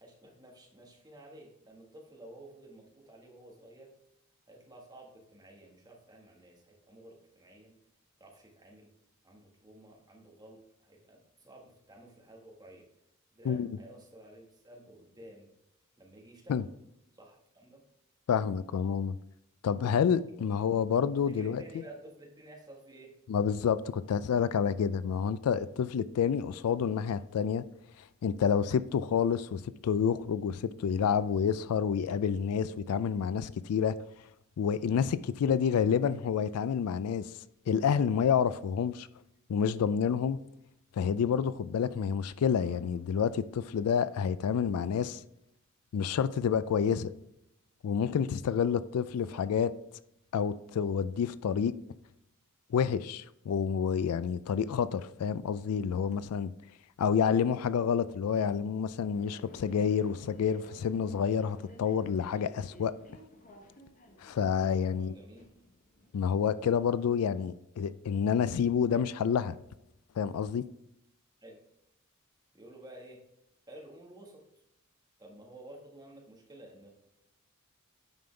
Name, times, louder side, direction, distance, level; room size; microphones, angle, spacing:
voice 1, 0.0-3.9 4.5-7.7 8.2-8.9 9.2-12.8 13.3-15.5 16.0-16.6 17.1-17.8 21.3-23.1 49.3-49.4 64.9-65.5 71.4-71.6 72.5-73.2 73.7-74.4 75.2-76.9, right 1 dB, 20° right, 1.5 m, -52 dB
voice 2, 18.3-19.2 19.6-21.6 23.3-27.6 28.2-34.0 34.6-37.3 37.7-39.1 39.5-40.4 41.0-45.2 45.9-47.1 47.8-49.7 50.3-51.7 52.7-56.5 57.0-62.9 64.2-65.1 66.1-69.6 70.2-70.6, left 7 dB, 85° left, 0.3 m, -29 dB
London Underground Ambiance, 59.1-66.5, equal, 35° left, 0.9 m, -55 dB
9.1 x 5.3 x 3.3 m
head